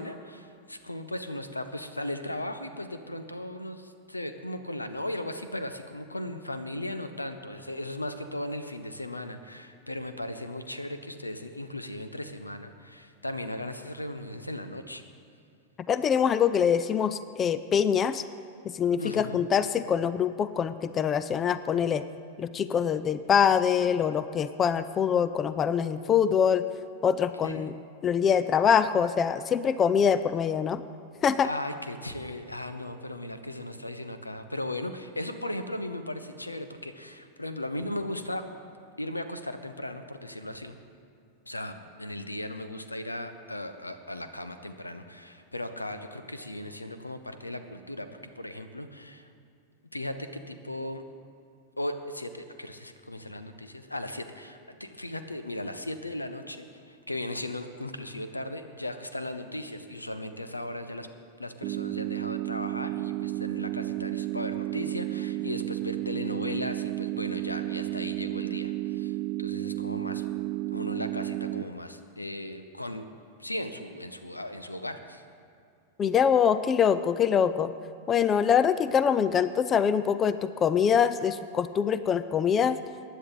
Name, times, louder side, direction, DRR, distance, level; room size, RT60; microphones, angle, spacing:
voice 1, 0.0-15.0 19.0-19.4 27.4-27.7 31.4-38.5 39.0-40.8 41.5-48.1 48.4-49.3 49.9-51.0 51.8-61.1 61.4-70.2 70.7-73.1 73.4-75.2, left 1 dB, 85° left, 9 dB, 0.8 m, -37 dB
voice 2, 15.9-18.2 18.7-22.0 22.4-26.6 27.0-27.7 28.0-30.8 31.2-31.5 76.0-77.7 78.1-82.8, left 7 dB, 25° left, 14 dB, 0.4 m, -24 dB
sound 1, 61.6-71.6, right 17 dB, 40° right, 0.3 m, -32 dB
23.0 x 10.5 x 4.0 m, 2.4 s
figure-of-eight pair, 90°, 0 cm